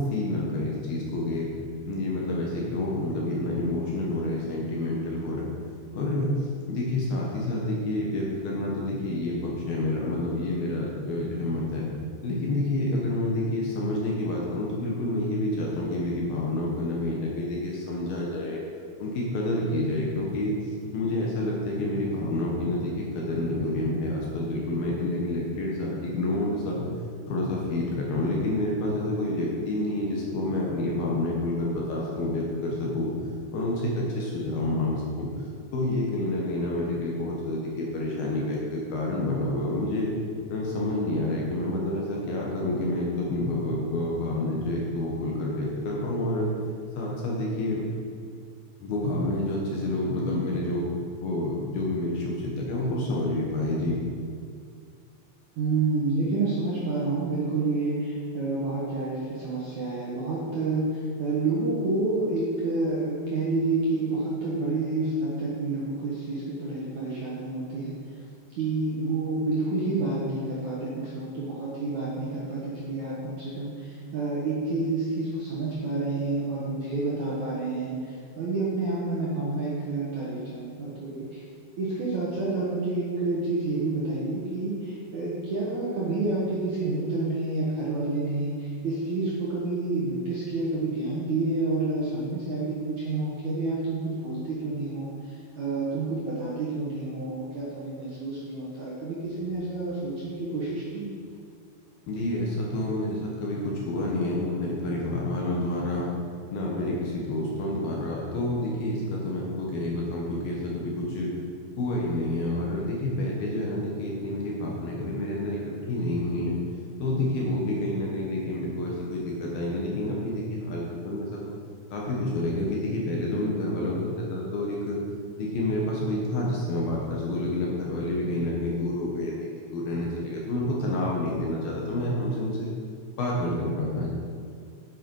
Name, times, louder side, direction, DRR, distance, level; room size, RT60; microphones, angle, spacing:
voice 1, 0.0-1.5 1.9-5.5 5.9-6.3 6.7-11.9 12.2-18.6 19.0-20.5 20.9-26.9 27.3-33.1 33.5-35.3 35.7-40.1 40.5-46.5 47.0-47.8 48.8-50.9 51.2-54.0 102.1-106.1 106.5-111.3 111.8-115.6 115.9-116.6 117.0-121.4 121.9-125.0 125.4-129.4 129.7-132.7 133.2-134.1, left 1 dB, 65° left, -3 dB, 2.8 m, -28 dB
voice 2, 55.6-68.0 68.5-81.4 81.8-101.1, right 3 dB, 60° right, -7 dB, 2.0 m, -29 dB
8.8 x 8.5 x 5.4 m, 2.1 s
omnidirectional pair, 5.3 m